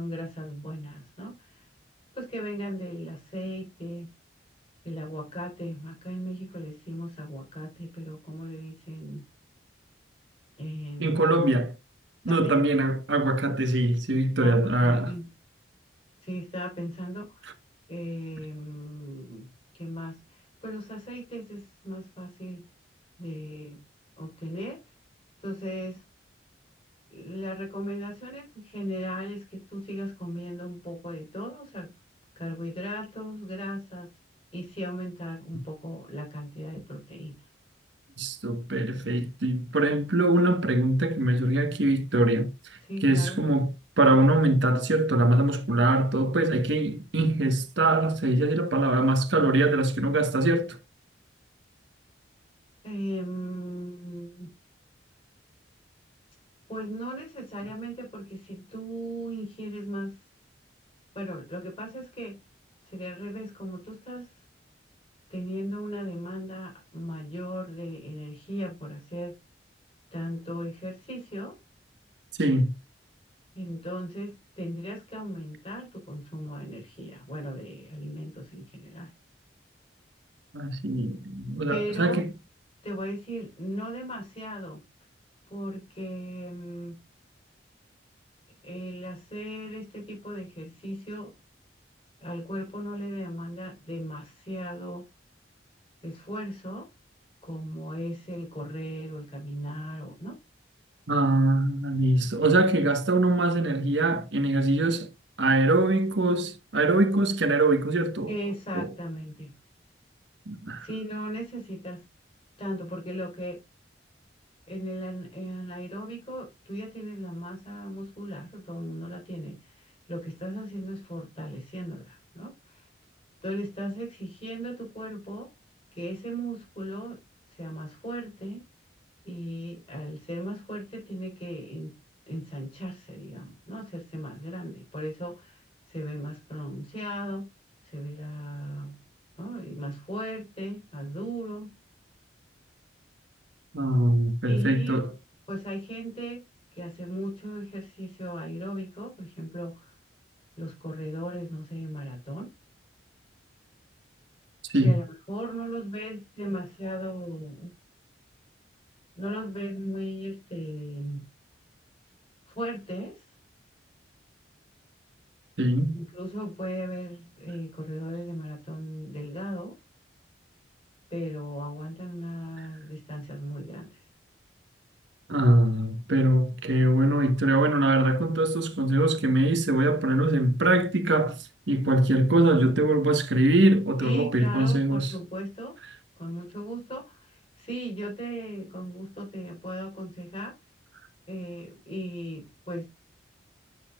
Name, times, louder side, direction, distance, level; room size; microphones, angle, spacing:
voice 1, 0.0-1.6 2.1-4.1 4.8-9.3 10.6-11.5 12.3-12.6 14.4-15.3 16.2-17.5 17.9-19.5 19.7-22.7 23.2-23.8 24.2-24.8 25.4-26.0 27.1-31.9 32.4-34.1 34.5-37.4 42.8-43.5 52.8-54.5 56.7-60.2 61.1-62.4 62.9-64.3 65.3-69.3 70.1-71.6 73.5-79.1 81.7-82.2 82.8-84.8 85.5-87.0 88.6-91.3 92.2-95.0 96.0-96.9 97.4-100.4 108.3-109.5 110.8-112.0 112.6-113.6 114.7-122.8 123.4-125.5 125.9-127.2 127.6-128.6 129.2-132.0 132.3-135.6 135.9-137.5 137.8-139.0 139.4-141.8 144.5-145.0 145.5-146.4 146.7-149.9 150.6-152.5 154.8-157.7 159.2-161.3 162.5-163.2 165.9-169.8 171.1-174.0 184.0-185.8 186.2-190.6 191.3-192.8, equal, 30° left, 4.2 m, -37 dB
voice 2, 11.0-11.7 12.2-15.1 38.2-43.7 44.0-50.8 72.4-72.7 80.5-82.3 101.1-105.1 105.4-108.3 108.7-108.9 110.5-110.9 143.7-145.1 154.7-155.0 165.6-166.0 175.3-181.4 181.7-185.1, right 1 dB, 80° right, 1.3 m, -23 dB
9.7 x 7.1 x 2.4 m
head